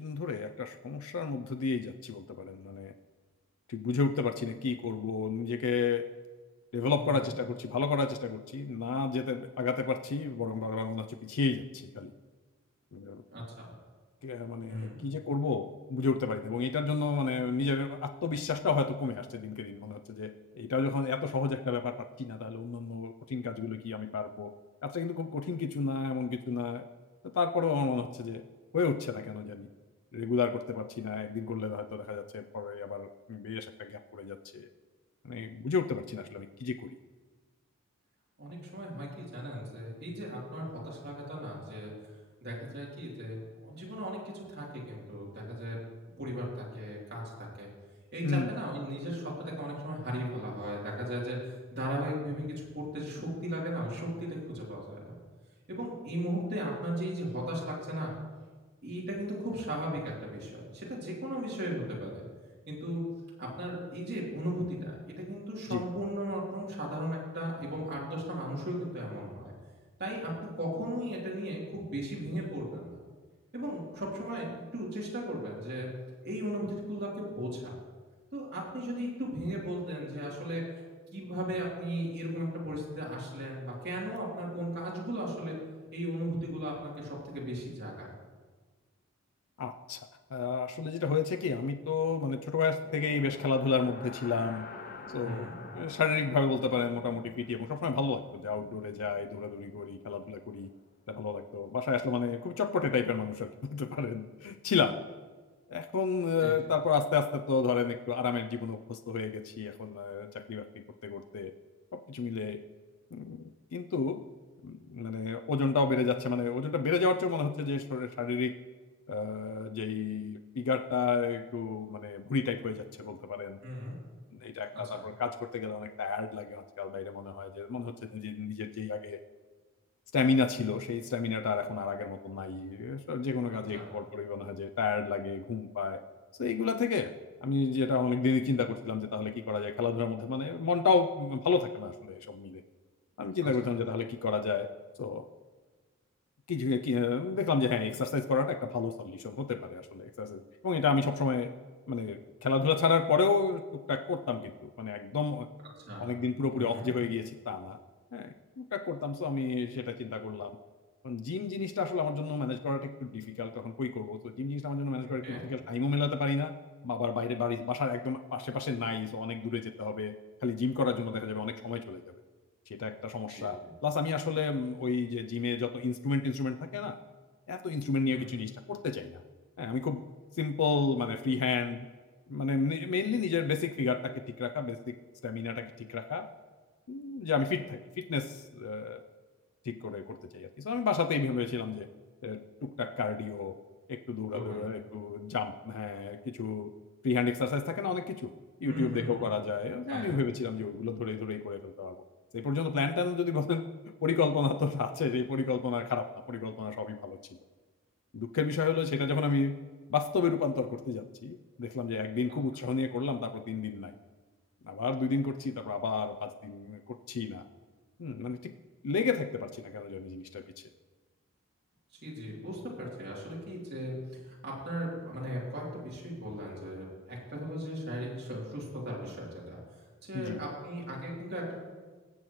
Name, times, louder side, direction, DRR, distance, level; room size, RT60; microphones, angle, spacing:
voice 1, 0.0-2.9 3.7-6.0 6.7-12.1 12.9-13.2 14.2-24.5 24.8-26.9 27.3-28.4 28.7-29.7 30.1-34.7 35.2-37.0 48.2-48.5 65.7-65.9 89.6-90.0 90.3-94.7 95.1-95.5 95.7-100.7 101.1-105.0 105.7-111.5 111.9-112.6 113.1-114.2 114.6-118.5 119.1-123.6 124.3-129.2 130.1-136.0 136.4-137.1 137.4-142.6 143.2-144.7 145.0-145.2 146.5-151.5 151.9-155.5 156.0-157.8 158.1-160.5 161.0-166.5 166.8-172.1 172.7-177.0 177.5-179.2 179.6-180.0 180.4-181.9 182.3-184.1 184.4-185.0 185.2-186.3 186.9-189.0 189.6-191.9 192.2-193.6 193.9-196.7 197.0-198.3 198.6-202.0 202.3-203.6 204.0-207.2 208.1-209.5 209.9-213.9 214.6-217.4 218.0-218.5 218.8-220.4 230.1-230.4, left 5 dB, 85° left, 9 dB, 0.4 m, -31 dB
voice 2, 13.3-13.7 14.7-15.0 38.4-41.9 42.4-45.8 46.2-47.7 48.1-55.2 55.7-58.1 58.8-62.3 62.7-63.0 63.4-69.5 70.0-70.3 70.6-73.0 73.5-75.9 76.2-77.7 78.3-80.6 81.1-85.6 85.9-88.1 95.2-95.5 106.4-106.5 123.6-123.9 124.7-125.0 133.5-133.9 143.6-143.7 155.9-156.1 156.5-156.9 165.2-165.4 173.3-173.5 178.0-178.3 194.3-194.6 198.7-199.1 199.9-200.2 212.6-212.7 222.0-224.0 224.3-229.6 230.0-231.5, equal, 50° right, -5 dB, 3.0 m, -37 dB
Eerie Moment, 92.8-100.8, left 4 dB, 40° left, 0.7 m, -48 dB
20.5 x 7.3 x 3.1 m, 1.4 s
head